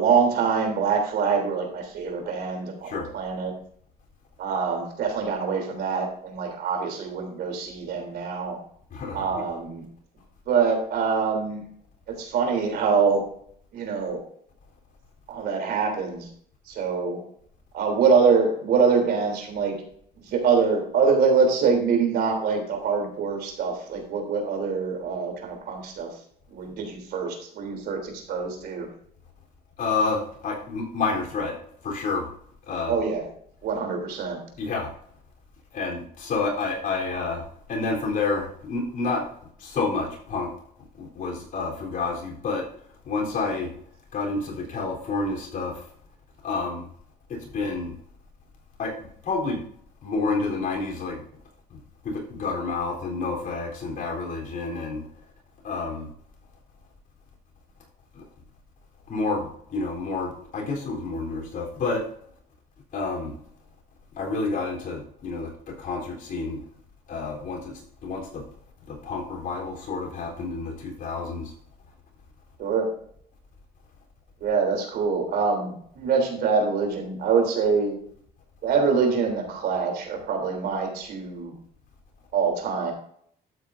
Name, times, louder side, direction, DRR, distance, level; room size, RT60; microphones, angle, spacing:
voice 1, 0.0-3.5 4.4-8.6 9.1-9.8 10.5-11.6 12.1-13.2 13.7-14.2 15.3-16.3 16.7-17.2 17.7-19.7 20.3-26.1 26.5-28.9 32.9-33.2 33.6-34.4 72.6-72.9 74.4-77.9 78.6-81.5 82.3-82.9, right 5 dB, 70° right, 3 dB, 3.4 m, -24 dB
voice 2, 8.9-9.4 29.8-31.6 31.8-32.3 32.7-33.0 34.6-34.9 35.7-39.3 39.6-40.5 41.0-42.7 43.1-43.7 44.1-45.8 46.4-46.9 47.3-47.9 48.8-48.9 49.2-49.6 50.0-51.2 51.7-51.8 52.0-55.1 55.6-56.1 58.1-58.2 59.1-62.0 62.9-63.4 64.2-66.7 67.1-68.4 68.9-71.5, left 3 dB, 55° left, -1 dB, 3.8 m, -29 dB
12.0 x 8.5 x 2.7 m, 0.63 s
cardioid pair, 110°, 17 cm